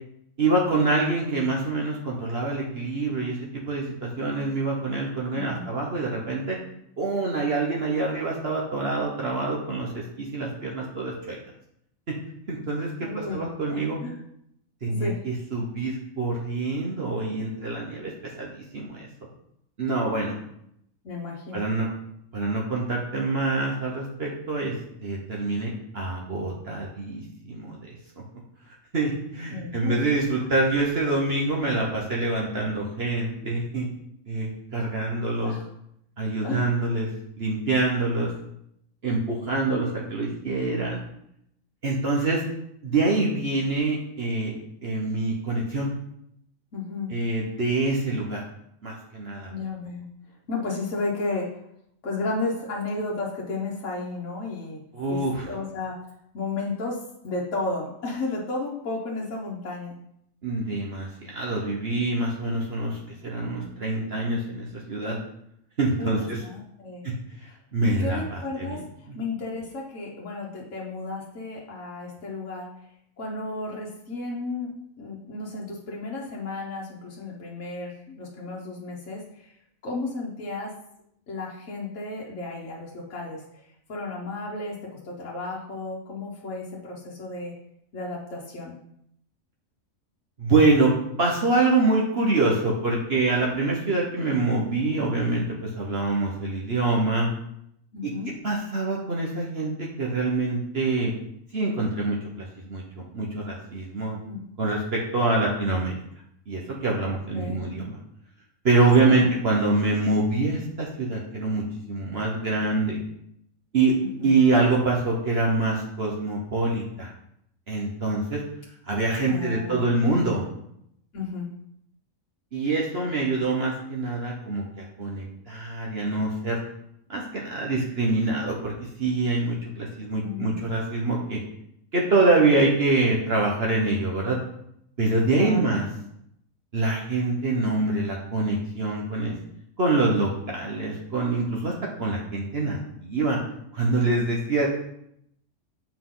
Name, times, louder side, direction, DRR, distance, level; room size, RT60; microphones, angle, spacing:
voice 1, 0.4-6.6 7.0-11.4 12.1-12.2 12.5-14.0 14.8-18.1 18.4-19.0 19.8-20.4 21.5-21.9 22.3-24.7 25.0-27.8 28.9-33.9 34.3-35.5 36.2-37.1 37.4-38.3 39.0-41.0 41.8-42.4 42.8-44.5 44.8-45.9 47.1-48.4 48.8-49.5 54.9-55.5 60.4-65.2 65.8-66.4 67.0-67.2 67.7-68.8 90.4-97.3 98.0-98.1 98.4-101.1 101.5-104.2 104.6-106.0 106.5-108.0 108.6-113.0 113.7-114.0 114.2-117.1 117.7-118.4 118.9-120.4 122.5-126.6 127.1-131.4 131.9-134.4 135.0-135.9 136.7-139.4 139.8-143.4 143.7-144.7, right 2 dB, 50° right, -2 dB, 1.2 m, -25 dB
voice 2, 5.3-5.7 13.0-14.2 14.9-15.2 21.0-21.6 29.5-30.0 30.4-30.5 35.4-35.6 36.4-36.8 46.7-47.1 49.5-50.1 50.5-51.6 52.0-54.8 55.1-56.0 56.3-57.0 57.2-59.9 66.0-66.2 66.4-67.0 67.4-67.5 67.8-68.8 69.1-72.7 73.2-79.5 79.8-80.7 81.3-83.4 83.9-87.5 87.9-88.7 97.9-98.3 104.0-104.4 107.3-107.7 109.0-109.2 114.0-114.4 119.3-119.9 121.1-121.5 130.2-130.6 135.4-135.7, left 3 dB, 60° left, -4 dB, 1.5 m, -33 dB
8.0 x 4.7 x 3.8 m, 0.74 s
omnidirectional pair, 1.5 m